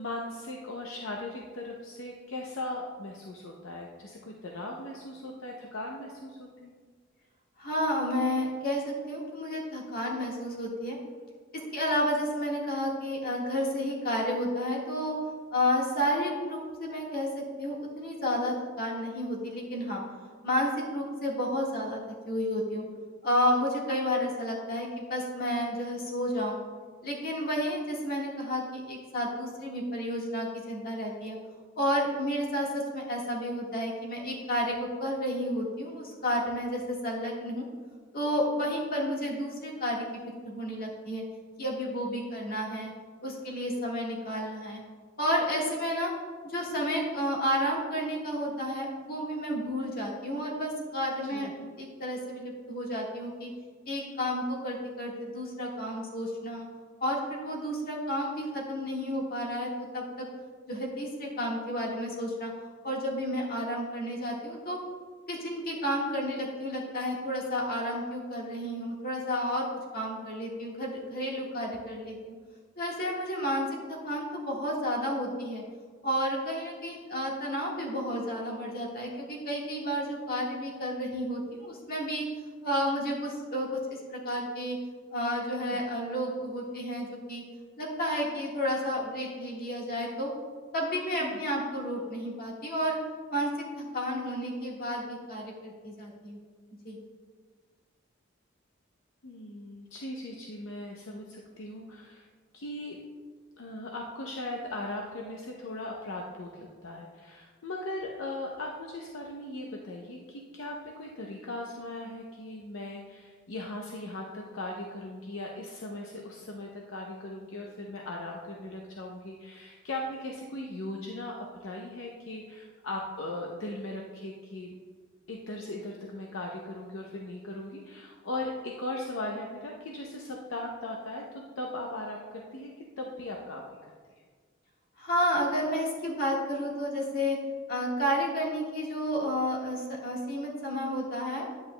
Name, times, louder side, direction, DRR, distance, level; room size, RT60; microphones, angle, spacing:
voice 1, 0.0-6.7 51.3-51.5 85.6-85.8 91.2-91.4 99.2-102.3 102.5-103.0 103.6-124.7 125.3-133.9, left 1 dB, 75° left, 0 dB, 0.6 m, -38 dB
voice 2, 7.6-11.0 11.7-15.1 15.5-20.0 20.4-22.0 22.2-22.8 23.2-26.6 27.0-31.4 31.8-37.6 38.1-40.0 40.4-41.2 41.6-42.9 43.2-44.8 45.2-46.1 46.4-53.5 53.9-56.6 57.0-60.3 60.7-62.5 62.8-64.8 65.3-69.7 69.9-72.3 72.8-73.7 74.0-75.6 76.0-82.3 82.6-83.8 84.1-84.8 85.1-87.4 87.8-90.3 90.7-93.0 93.3-96.4 96.8-97.0 135.0-137.4 137.7-141.4, equal, 50° left, -2 dB, 1.6 m, -31 dB
9.6 x 8.1 x 2.2 m, 1.6 s
head